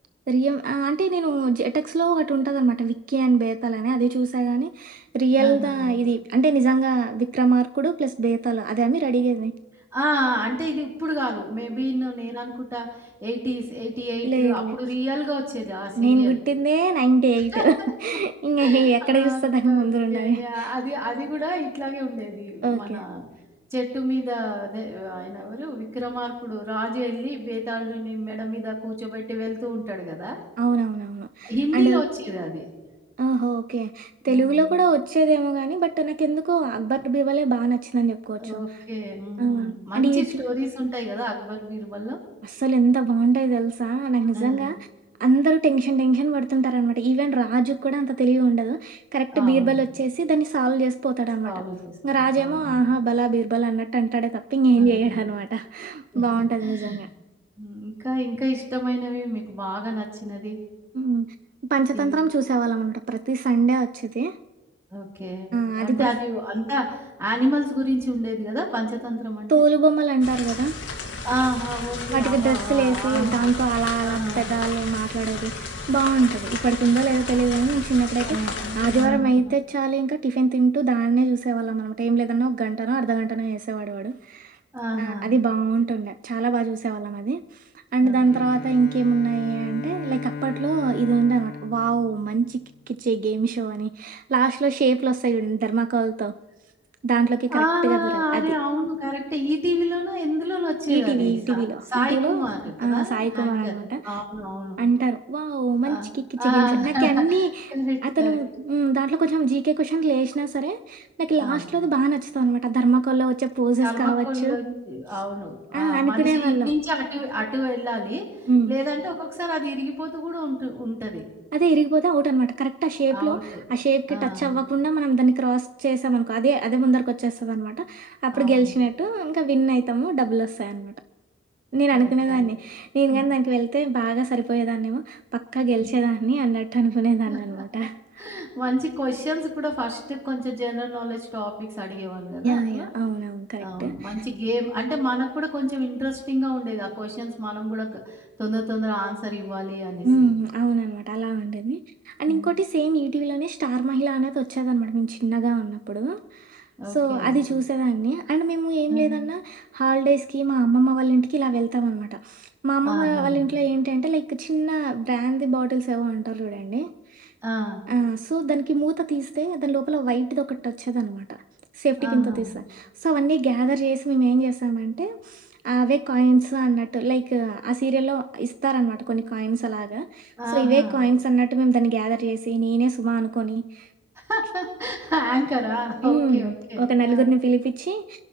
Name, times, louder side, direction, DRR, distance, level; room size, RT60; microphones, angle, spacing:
voice 1, 0.3-9.5 14.2-14.8 16.0-17.7 18.0-20.7 22.6-23.0 30.6-32.0 33.2-38.8 39.4-40.4 42.4-44.8 45.2-51.5 52.0-57.1 60.9-61.3 61.7-64.4 65.5-66.1 69.5-70.8 72.1-84.6 85.0-87.6 87.9-96.3 97.0-98.5 100.9-102.5 102.8-104.2 104.8-107.7 108.0-114.6 115.7-116.7 118.5-118.8 121.5-130.9 131.7-138.2 142.4-144.1 150.0-151.8 152.1-156.7 156.9-167.3 167.9-171.3 171.7-183.9 186.0-188.2, right 4 dB, 45° right, 11 dB, 0.4 m, -22 dB
voice 2, 5.4-6.0 9.9-16.4 17.5-17.9 18.6-23.3 23.7-30.4 31.4-32.7 34.3-34.7 38.4-42.2 44.3-44.8 49.3-49.8 51.4-51.9 52.2-52.8 54.8-55.3 56.1-57.0 57.6-60.6 61.9-62.2 64.9-69.7 71.2-73.5 74.0-74.5 77.2-77.4 78.2-79.6 84.7-85.4 88.0-88.5 97.5-101.7 101.9-103.7 104.0-104.8 105.8-108.4 111.4-111.7 113.8-121.2 123.1-123.6 124.1-124.6 128.3-128.8 131.9-132.5 133.1-133.3 135.8-135.9 137.3-137.6 138.2-142.9 143.6-150.3 152.3-152.5 156.8-157.4 158.9-159.2 162.8-163.4 167.4-167.8 172.0-172.5 180.4-181.1 184.3-187.3, equal, 15° right, -1 dB, 2.9 m, -28 dB
sound 1, 70.2-79.1, left 3 dB, 80° left, 1.8 m, -33 dB
Bowed string instrument, 88.2-93.0, left 5 dB, 55° left, 0.5 m, -36 dB
25.5 x 11.0 x 3.0 m, 1.2 s
head